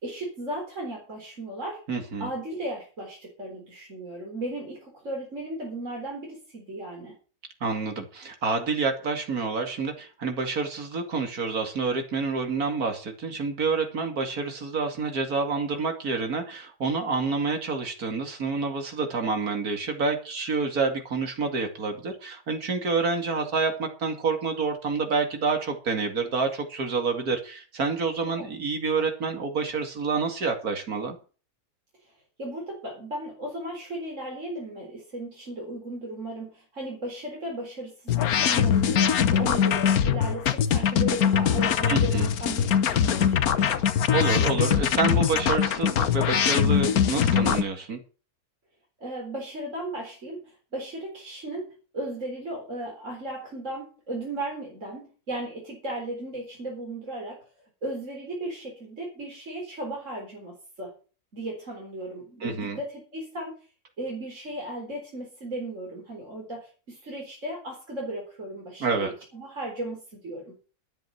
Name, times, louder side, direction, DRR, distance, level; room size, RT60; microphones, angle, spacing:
voice 1, 0.0-1.8 2.2-7.1 28.2-28.5 32.0-32.1 32.4-43.8 49.0-57.4 57.8-60.9 61.3-63.6 64.0-70.5, right 1 dB, 55° right, -1 dB, 4.6 m, -36 dB
voice 2, 1.9-2.3 7.6-31.2 41.9-42.3 44.1-48.0 62.4-62.8 68.8-69.1, right 4 dB, 85° right, 5 dB, 2.9 m, -28 dB
sound 1, 38.1-47.6, left 8 dB, 80° left, 1.4 m, -22 dB
12.0 x 10.5 x 5.8 m, 0.36 s
omnidirectional pair, 1.5 m